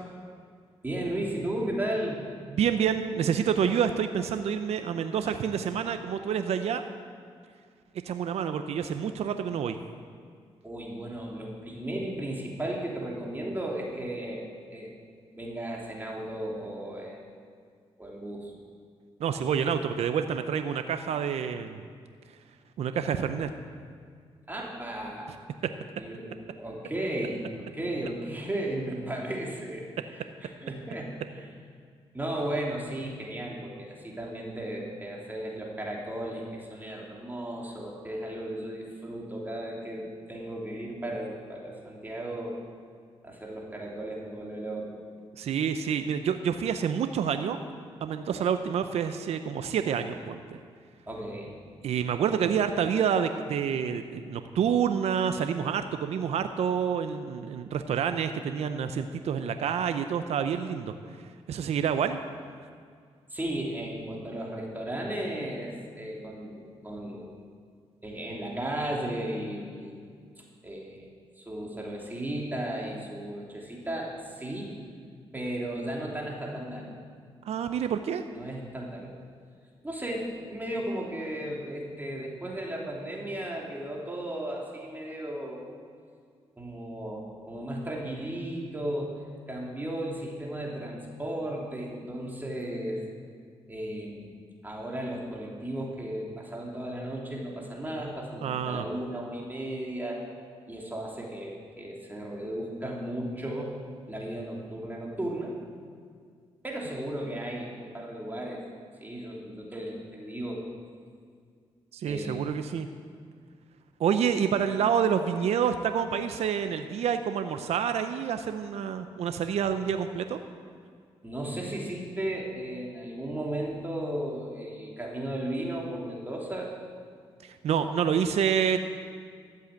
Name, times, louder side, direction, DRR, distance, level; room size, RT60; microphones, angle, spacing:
voice 1, 0.8-2.2 10.6-14.9 15.3-17.4 18.0-18.5 24.5-25.4 26.0-31.5 32.1-42.6 43.2-45.0 51.1-51.6 63.3-67.3 68.0-70.0 70.4-71.1 71.3-74.7 75.3-77.0 78.3-79.1 79.8-85.6 86.6-89.1 89.5-93.1 93.7-94.4 94.6-100.2 100.7-103.7 104.1-105.6 106.6-108.6 109.0-110.7 112.0-112.6 121.2-126.7, right 1 dB, 15° right, -2 dB, 3.1 m, -35 dB
voice 2, 2.5-6.8 8.0-9.8 19.2-21.8 22.8-23.5 45.4-47.6 48.0-50.6 51.8-60.9 61.5-62.2 77.5-78.2 98.4-98.8 111.9-112.9 114.0-120.4 127.4-128.8, right 7 dB, 75° right, 8 dB, 0.7 m, -28 dB
13.5 x 7.7 x 8.3 m, 2.1 s
cardioid pair, 70°, 11 cm